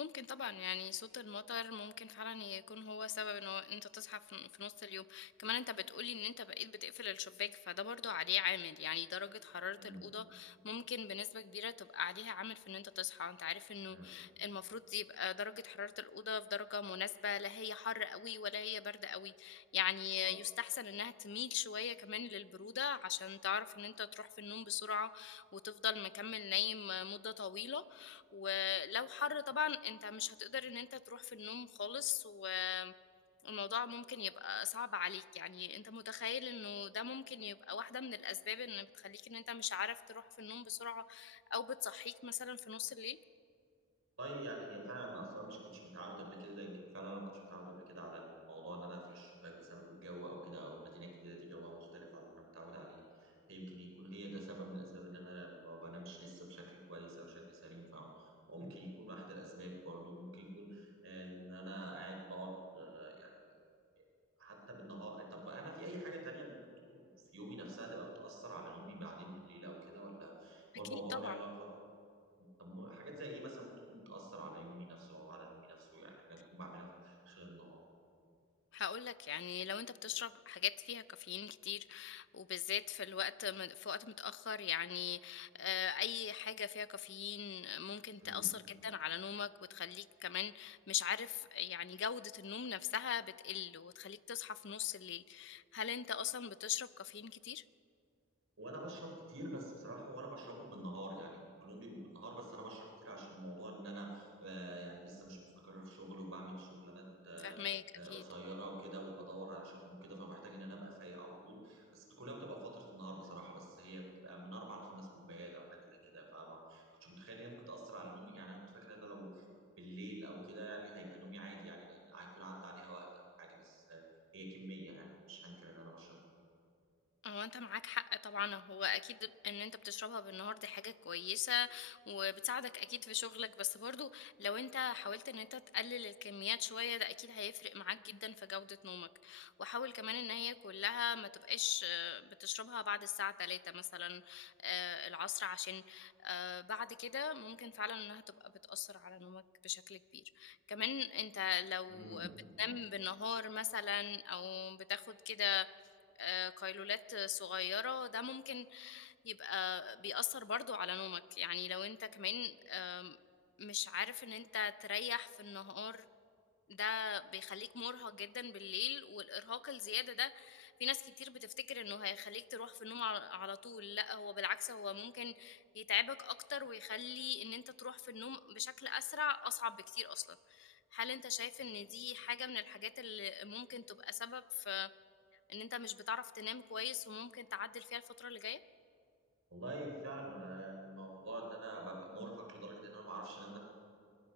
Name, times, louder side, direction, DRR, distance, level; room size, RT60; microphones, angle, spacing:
voice 1, 0.0-32.9 33.4-43.2 70.9-71.4 78.7-97.6 107.4-107.8 108.1-108.2 127.2-152.3 152.6-155.7 156.2-163.2 163.6-166.1 166.7-184.9 185.5-188.6, left 8 dB, 55° left, 16 dB, 0.5 m, -40 dB
voice 2, 13.8-14.2 20.2-20.4 44.2-63.3 64.4-66.6 66.9-71.7 72.4-77.8 88.2-88.5 98.6-107.6 107.9-119.5 119.8-124.0 124.3-126.2 151.9-152.4 181.6-181.7 189.5-193.6, right 1 dB, 70° right, 1 dB, 3.8 m, -48 dB
22.0 x 22.0 x 5.8 m, 2.3 s
head